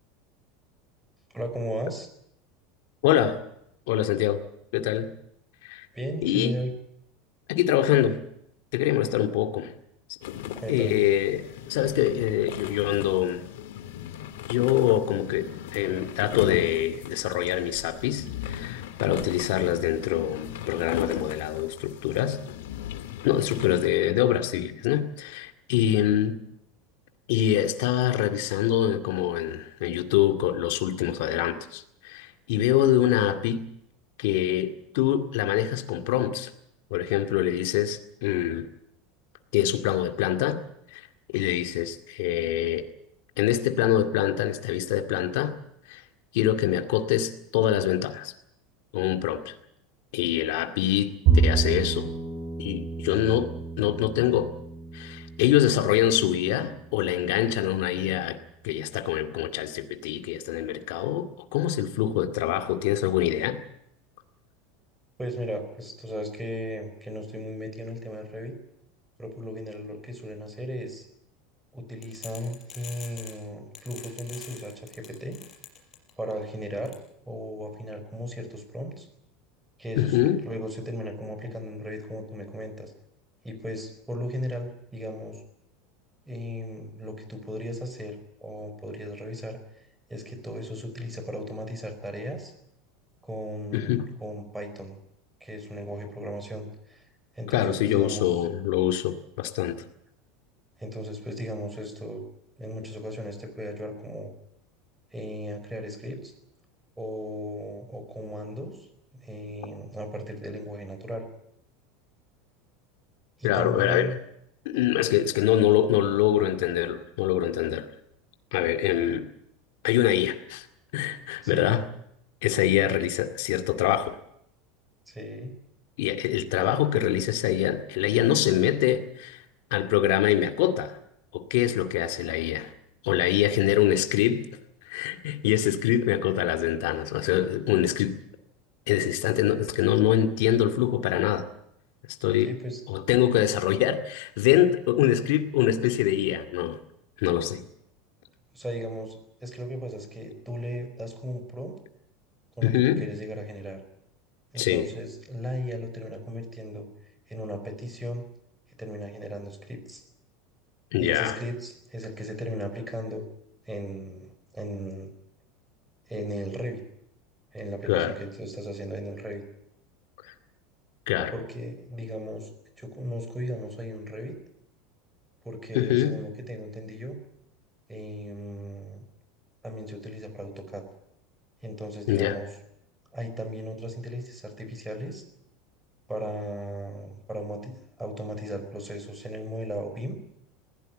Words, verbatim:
Hola, ¿cómo vas? Hola, hola Santiago, ¿qué tal? Bien, genial. Y aquí trabajando, te quería molestar un poco. Cuéntame. Eh, sabes que eh, yo, yo ando, yo como que em, trato de desarrollar mis A P Is para utilizarlas dentro de programas de modelado de estructuras, no, de estructuras de, de obras civiles, ¿no? Y, em, y estaba revisando como en, en YouTube con los últimos adelantos y veo de una A P I que tú la manejas con prompts. Por ejemplo, le dices mm, que es un plano de planta y le dices, eh, en este plano de planta, en esta vista de planta, quiero que me acotes todas las ventanas con un prompt. Y la A P I te hace eso. Y yo no, no, no tengo. Ellos desarrollan su I A o la enganchan a una I A que ya está como, como ChatGPT, que ya está en el mercado. ¿O cómo es el flujo de trabajo? ¿Tienes alguna idea? Pues mira, pues tú sabes que, que no estoy muy metido en el tema de Revit, pero por lo general lo que suelen hacer es utilizan mm, flujos donde se usa ChatGPT para generar o afinar como ciertos prompts, que esos Ujú. luego se terminan como aplicando en Revit como tú me comentas. Y pues por lo general, digamos, em, lo que tú podrías hacer o podrías revisar es que todo eso se utiliza para automatizar tareas con, Ujú. con Python, que es un lenguaje de programación. Claro, Entonces, sí, pues yo digamos, uso, lo uso bastante. entonces, pues digamos, esto en muchas ocasiones te puede ayudar como eh, a crear scripts o, o comandos eh, a partir del lenguaje natural. Y Claro, a ver, a también, ver. Mm, Es que, es que no, no, lo- no logro entenderlo, no logro entenderlo. A ver, em, hay una I A, sí, ¿verdad? Esa I A realiza cierto trabajo. sí, Y el el trabajo que realiza esa I A, la I A no se mete al programa y me acota. ¿O qué es lo que hace la I A? O la I A genera un script y ese script me acota las ventanas. O sea, un script en ese instante no, es que no, no entiendo el flujo para nada. sí, Estoy, pues o tengo que desarrollar dentro un script, una especie de I A. No, no lo sé. o sea, digamos, es que lo que pasa es que tú le das como un prompt con lo que tú quieres Ujú. llegar a generar. Sí. Entonces la I A lo termina convirtiendo en una petición que termina generando scripts. Y ese Ya. scripts es el que se termina aplicando en, en, en el Revit, en la aplicación que Claro, tú estás haciendo en el Revit. claro. Porque, digamos, yo conozco, digamos, ahí un Revit, porque según lo Ujú. que tengo entendido, em, también se utiliza para AutoCAD. Entonces, Ya. digamos, hay también otras inteligencias artificiales para, para automati- automatizar procesos en el modelado B I M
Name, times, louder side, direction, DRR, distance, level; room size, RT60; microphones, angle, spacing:
voice 1, 1.3-2.1 5.9-6.7 10.6-11.0 65.2-68.6 69.2-71.1 71.7-75.4 76.2-77.0 77.2-79.1 79.8-80.2 80.5-82.9 83.4-85.4 86.3-89.8 90.1-92.5 93.2-95.0 95.4-97.1 97.3-98.3 100.8-102.2 102.6-104.3 105.1-106.3 107.0-108.9 109.2-111.3 113.4-114.2 121.4-121.7 125.1-125.5 142.4-142.8 148.5-151.7 152.6-153.8 154.5-156.9 157.3-158.2 158.8-160.0 161.0-163.2 163.6-165.1 166.1-166.8 167.5-169.4 171.3-172.5 172.8-174.3 175.4-177.2 177.9-179.0 179.6-180.8 181.6-182.5 183.1-185.2 186.1-190.2, equal, 5° right, 8 dB, 4.7 m, -36 dB
voice 2, 3.0-3.4 3.9-4.4 4.7-5.1 5.6-5.9 6.2-6.5 7.5-8.2 8.7-9.7 10.7-13.4 14.5-22.4 23.2-26.4 27.3-33.6 34.2-36.5 36.9-38.7 39.5-40.6 40.9-41.1 41.3-42.8 43.4-45.5 45.9-46.0 46.3-48.3 48.9-49.5 50.1-52.1 52.6-53.5 53.8-54.5 54.9-58.4 58.6-63.6 80.0-80.4 93.7-94.0 97.5-99.8 113.4-114.1 114.7-117.9 118.5-119.3 119.8-120.7 120.9-121.8 122.4-124.2 126.0-129.4 129.7-131.0 131.3-132.7 133.0-134.5 134.8-138.2 138.9-141.4 142.2-142.5 142.9-146.8 147.2-147.6 152.6-153.0 154.5-154.9 160.9-161.4 167.9-168.1 170.2-170.3 171.1-171.3 175.7-176.2 182.1-182.4, left 12 dB, 70° left, 6 dB, 2.1 m, -24 dB
sound 1, 10.2-23.9, left 11 dB, 90° left, 2.1 m, -37 dB
Bowed string instrument, 51.3-57.6, right 5 dB, 50° right, 6.6 m, -28 dB
sound 2, 72.0-73.4 73.8-76.3 76.9-77.0, left 9 dB, 25° left, 4.8 m, -43 dB
20.5 x 16.5 x 9.1 m, 0.76 s
supercardioid pair, 155°, 0 cm